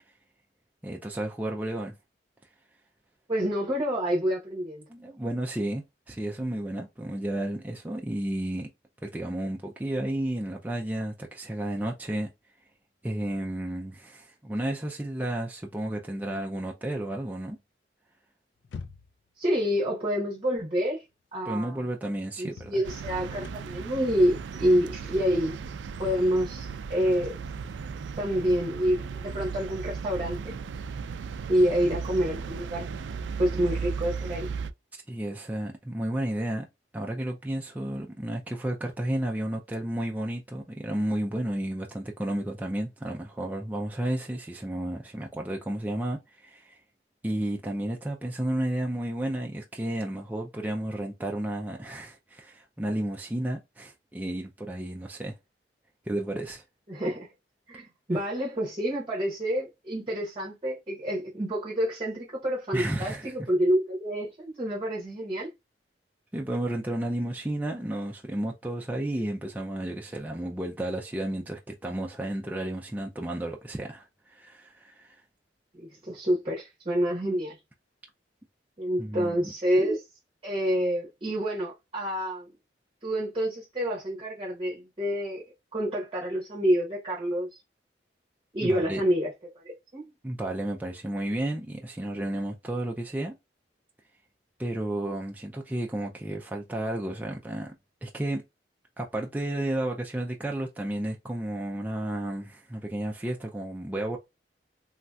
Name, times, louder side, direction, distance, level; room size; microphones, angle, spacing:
voice 1, 0.8-1.9 4.9-8.7 9.0-12.3 13.0-17.6 21.4-22.8 34.9-36.7 36.9-46.8 47.2-55.3 56.1-56.6 62.7-63.3 66.3-75.2 79.0-79.5 88.6-89.0 90.2-93.3 94.6-97.7 98.0-98.4 99.0-104.2, right 1 dB, 10° right, 0.4 m, -32 dB
voice 2, 3.3-4.8 19.4-21.0 21.3-21.8 22.4-25.6 26.0-27.4 28.2-30.6 31.5-32.9 33.4-34.5 56.9-57.3 57.7-65.5 75.8-77.6 78.8-80.0 80.4-82.5 83.0-85.4 85.7-87.6 88.5-89.3 89.6-90.1, equal, 30° right, 0.8 m, -27 dB
sound 1, 18.6-19.3 21.1-21.2 21.6-21.7 22.5-26.1, left 5 dB, 90° left, 0.4 m, -46 dB
sound 2, 22.8-34.7, right 5 dB, 90° right, 0.3 m, -36 dB
3.2 x 2.7 x 2.2 m
head